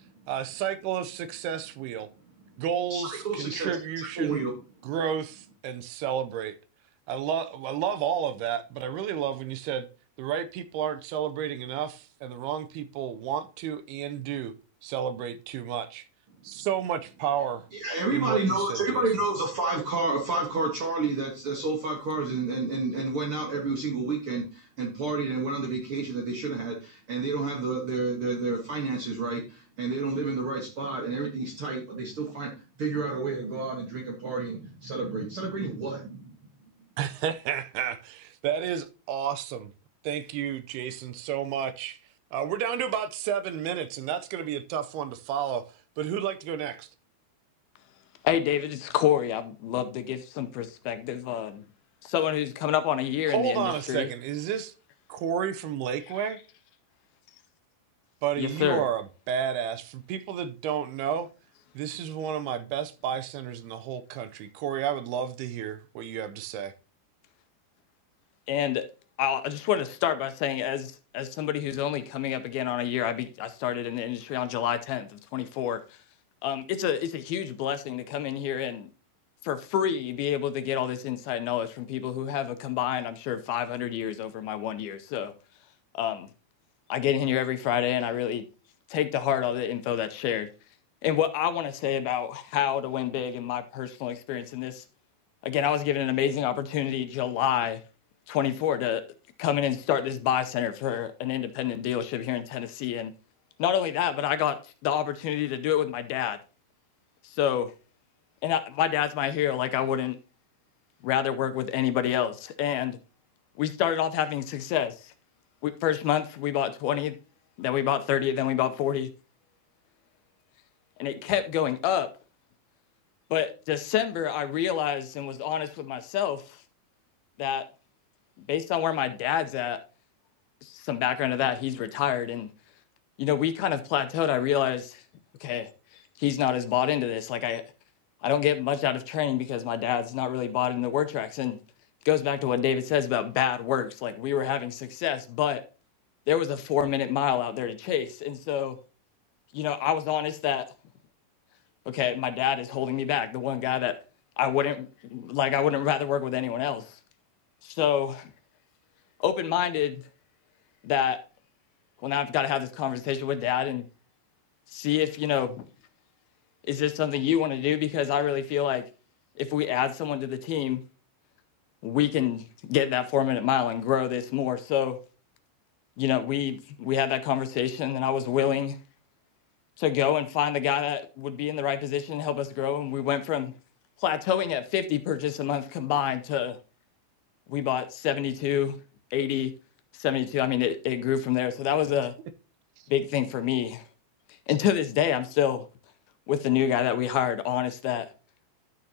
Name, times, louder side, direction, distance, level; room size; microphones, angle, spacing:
voice 1, 0.3-2.1 2.6-4.5 4.8-6.6 7.1-9.9 10.2-14.5 14.8-16.1 16.4-17.6 18.1-19.0 37.0-39.7 40.0-42.0 42.3-45.6 46.0-46.9 53.3-54.7 55.1-56.4 58.2-61.3 61.8-66.7, right 9 dB, 85° right, 2.6 m, -31 dB
voice 2, 2.9-4.5 17.7-32.5 32.8-36.3, right 3 dB, 60° right, 1.4 m, -30 dB
voice 3, 48.2-51.6 52.0-54.1 58.4-58.8 68.5-68.9 69.2-75.8 76.4-78.9 79.4-85.3 85.9-86.3 86.9-88.4 88.9-90.5 91.0-94.8 95.4-97.8 98.3-99.0 99.4-103.1 103.6-104.6 104.8-106.4 107.2-107.7 108.4-110.2 111.0-113.0 113.6-115.1 115.6-117.1 117.6-119.1 121.0-122.1 123.3-126.6 127.4-127.6 128.5-129.8 130.6-132.5 133.2-135.0 135.4-135.7 136.2-137.6 138.2-141.6 142.1-145.6 146.3-148.8 149.5-150.7 151.9-153.9 154.4-157.0 157.6-158.3 159.2-160.0 160.8-161.2 162.0-163.8 164.7-165.7 166.7-168.8 169.4-170.8 171.8-175.0 176.0-178.8 179.8-183.5 184.0-186.6 187.5-188.8 189.1-189.5 189.9-192.1 192.9-193.8 194.5-195.6 196.3-198.1, left 10 dB, 80° left, 2.5 m, -27 dB
12.5 x 6.6 x 2.8 m
omnidirectional pair, 4.6 m